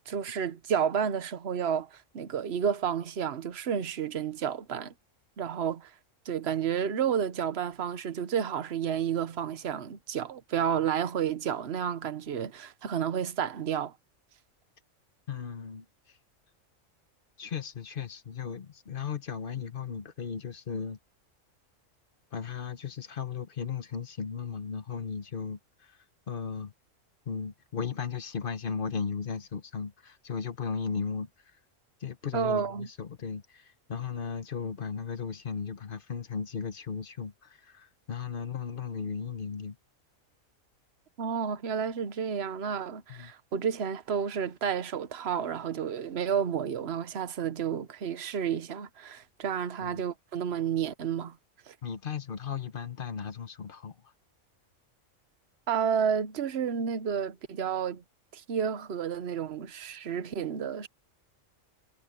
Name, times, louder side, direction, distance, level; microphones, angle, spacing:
voice 1, 0.1-4.9 5.4-5.9 6.2-13.9 32.3-32.9 41.2-51.3 51.7-51.8 55.7-58.0 58.3-60.9, right 8 dB, 55° right, 1.2 m, -31 dB
voice 2, 15.3-16.2 17.4-21.0 22.3-26.0 26.3-26.7 27.3-31.3 32.0-39.8 43.1-43.3 49.8-50.0 51.8-54.0, left 6 dB, 45° left, 1.0 m, -36 dB
omnidirectional pair, 1.3 m